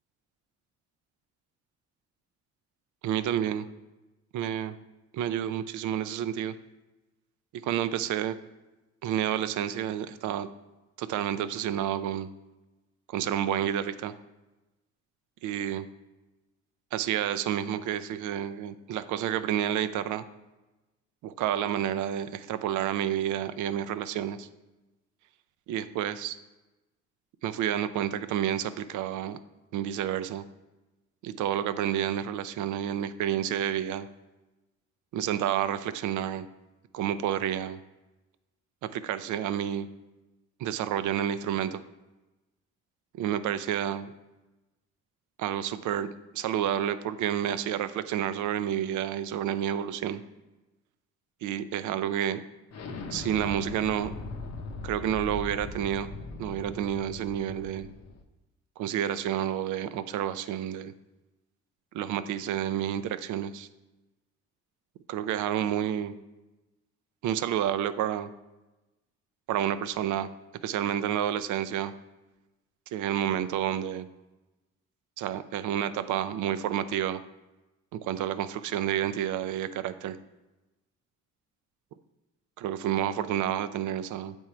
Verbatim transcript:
A mí también me, me ayudó muchísimo en ese sentido. Y cuando empecé en mi adolescencia estaba totalmente obsesionado con, con ser un buen guitarrista. Y hacía eso mismo que decís, de, de las cosas que aprendí en la guitarra, buscaba la manera de extrapolar a mi vida y a mis relaciones. Y después me fui dando cuenta que también se aplicaba en viceversa. Y todo lo que aprendí en mis relaciones y en mi experiencia de vida me sentaba a reflexionar cómo podría aplicarse a mi desarrollo en el instrumento. Y me parecía algo súper saludable porque me hacía reflexionar sobre mi vida y sobre mi evolución. Y es algo que sin la música no, creo que no lo hubiera tenido, no hubiera tenido ese nivel de consideración o de observación de los matices de mis interacciones. Creo que es algo muy, muy saludable para, para una persona, especialmente en la adolescencia, que es el momento donde, o sea, es una etapa muy formativa en cuanto a la construcción de identidad y de carácter. Creo que fuimos afortunados de tener esa,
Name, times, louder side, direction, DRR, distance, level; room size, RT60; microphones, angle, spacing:
voice 1, 3.0-3.7 4.3-4.8 5.1-6.5 7.6-8.4 9.0-10.5 11.0-12.3 13.1-14.1 15.4-15.9 16.9-20.3 21.2-24.5 25.7-26.3 27.4-29.4 29.7-30.4 31.2-34.1 35.1-36.5 36.9-37.8 38.8-39.9 40.6-41.8 43.1-44.1 45.4-46.1 46.3-50.2 51.4-52.4 53.1-54.1 54.8-56.1 56.4-57.9 58.8-60.9 61.9-63.7 65.1-66.1 67.2-68.3 69.5-70.3 70.6-71.9 72.9-74.1 75.2-77.2 77.9-80.2 82.6-84.4, right 10 dB, 80° right, 11 dB, 0.5 m, -29 dB
Explosion, 52.7-58.2, left 3 dB, 55° left, 0.8 m, -40 dB
7.6 x 3.6 x 4.3 m, 1.1 s
cardioid pair, 90°, 30 cm